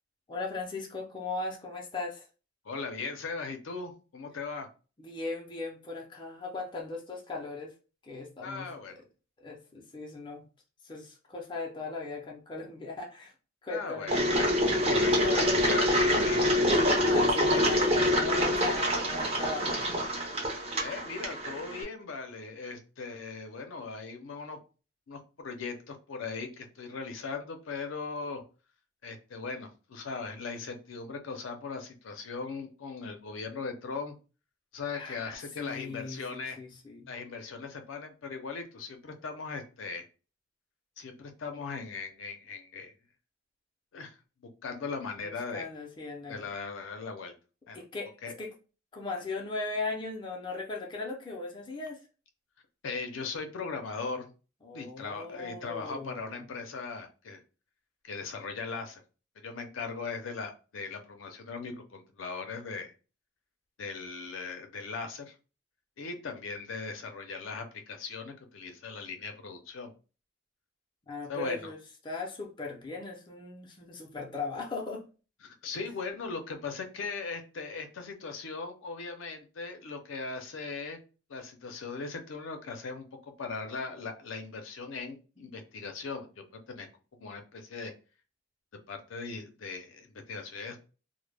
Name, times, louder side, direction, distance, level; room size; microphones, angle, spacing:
voice 1, 0.3-2.3 5.0-7.7 8.0-9.0 9.4-10.5 10.8-13.3 13.6-14.1 15.0-15.5 17.0-19.8 34.9-37.1 45.2-46.5 47.7-48.5 48.9-52.0 54.6-56.4 71.1-71.8 72.0-75.0 85.4-85.5, left 3 dB, 25° left, 0.4 m, -38 dB
voice 2, 2.6-4.7 8.4-9.0 13.7-14.4 14.9-16.5 20.8-24.6 25.1-28.4 29.0-34.2 34.7-36.6 37.1-40.0 41.0-42.9 43.9-45.7 46.3-47.3 47.7-47.8 48.2-48.3 52.8-54.3 54.7-57.4 58.0-59.0 59.4-62.9 63.8-65.4 66.0-69.9 71.3-71.7 75.4-81.0 81.3-86.9 87.1-87.9 88.9-90.8, left 4 dB, 75° left, 0.5 m, -39 dB
Engine, 14.1-21.8, equal, 30° right, 0.6 m, -26 dB
2.1 x 2.0 x 3.2 m
head